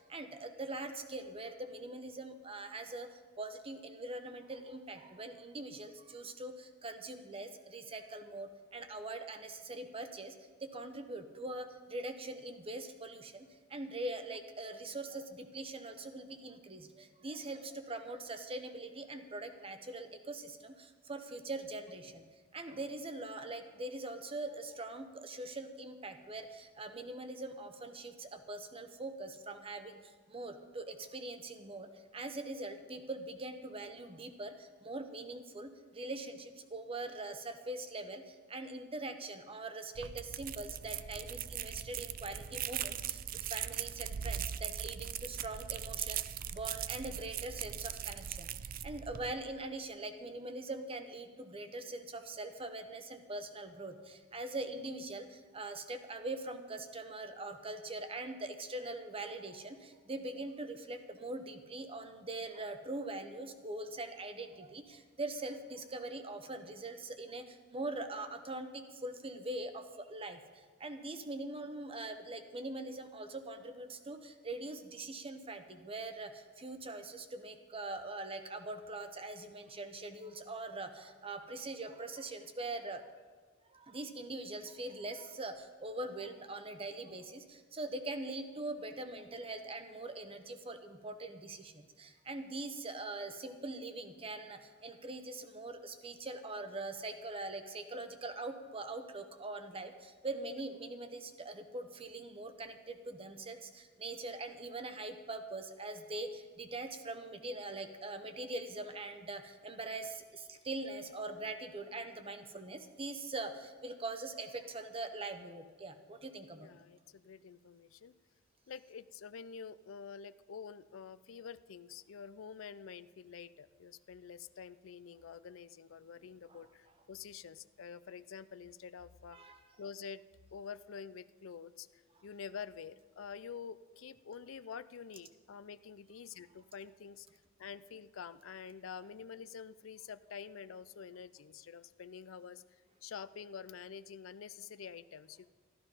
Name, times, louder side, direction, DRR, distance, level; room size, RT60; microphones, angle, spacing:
voice 1, 0.0-22.2 22.5-83.1 83.7-116.7 126.5-126.6 129.3-129.6, right 2 dB, 30° right, 8 dB, 1.0 m, -43 dB
sound 1, 40.0-49.3, right 9 dB, 45° right, 0.4 m, -40 dB
voice 2, 116.6-118.2 118.7-129.4 129.8-130.2 130.5-142.6 143.0-145.5, left 6 dB, 85° left, 16 dB, 0.5 m, -48 dB
13.0 x 13.0 x 5.6 m, 1.5 s
head